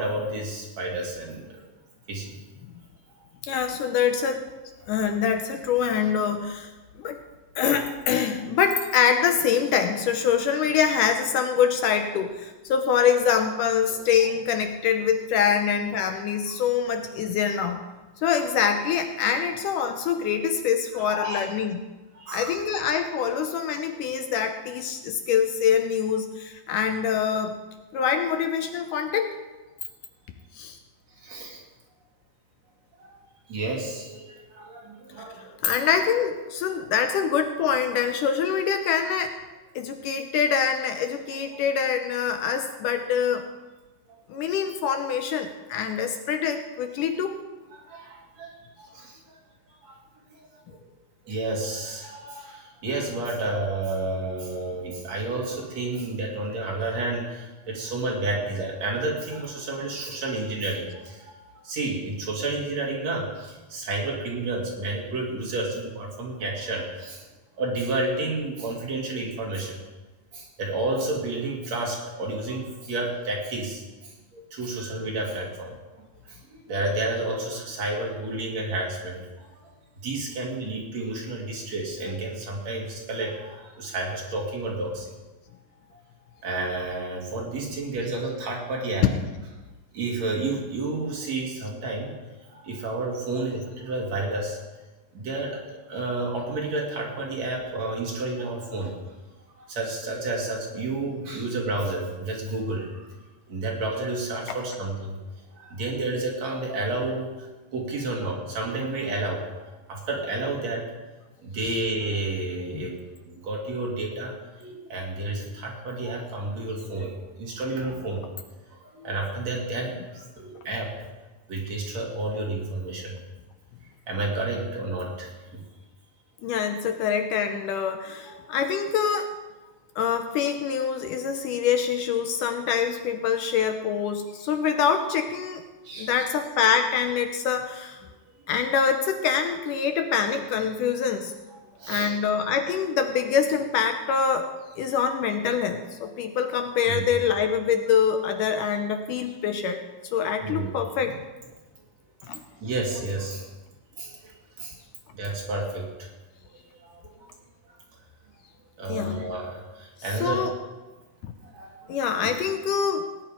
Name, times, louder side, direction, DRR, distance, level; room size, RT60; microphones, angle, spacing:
voice 1, 0.0-1.7 2.1-2.4 19.5-19.6 20.9-21.5 22.1-22.6 23.9-24.0 27.9-28.1 31.2-31.6 33.0-33.2 33.5-35.6 41.3-41.4 47.7-49.4 49.8-50.0 50.4-50.8 51.3-61.4 61.6-67.3 67.6-69.8 70.3-73.8 74.3-75.7 76.3-79.5 80.0-85.1 86.4-89.1 89.9-92.1 92.5-94.6 95.1-99.0 99.6-103.1 103.5-105.2 105.5-110.8 111.4-114.3 114.6-118.3 118.7-120.9 121.5-123.1 124.1-125.3 128.2-128.4 135.8-136.2 141.5-142.2 144.9-145.0 146.9-147.1 150.4-150.7 151.1-151.2 152.6-153.5 154.0-154.8 155.1-156.1 156.8-157.1 158.8-160.4 161.4-162.3, right 2 dB, 50° right, -1 dB, 3.5 m, -31 dB
voice 2, 3.4-4.4 4.9-6.7 7.0-7.2 7.6-17.8 18.2-21.8 22.3-27.6 27.9-29.4 30.5-30.8 35.6-39.4 39.8-43.5 44.3-47.4 112.7-112.9 126.4-129.3 130.0-135.6 136.0-138.0 138.5-141.3 141.9-144.5 144.8-149.8 150.1-151.2 152.3-152.4 158.9-159.3 160.2-160.5 161.2-161.3 161.9-163.1, left 7 dB, 75° left, 7 dB, 2.2 m, -25 dB
18.5 x 10.0 x 5.2 m, 1.2 s
omnidirectional pair, 4.1 m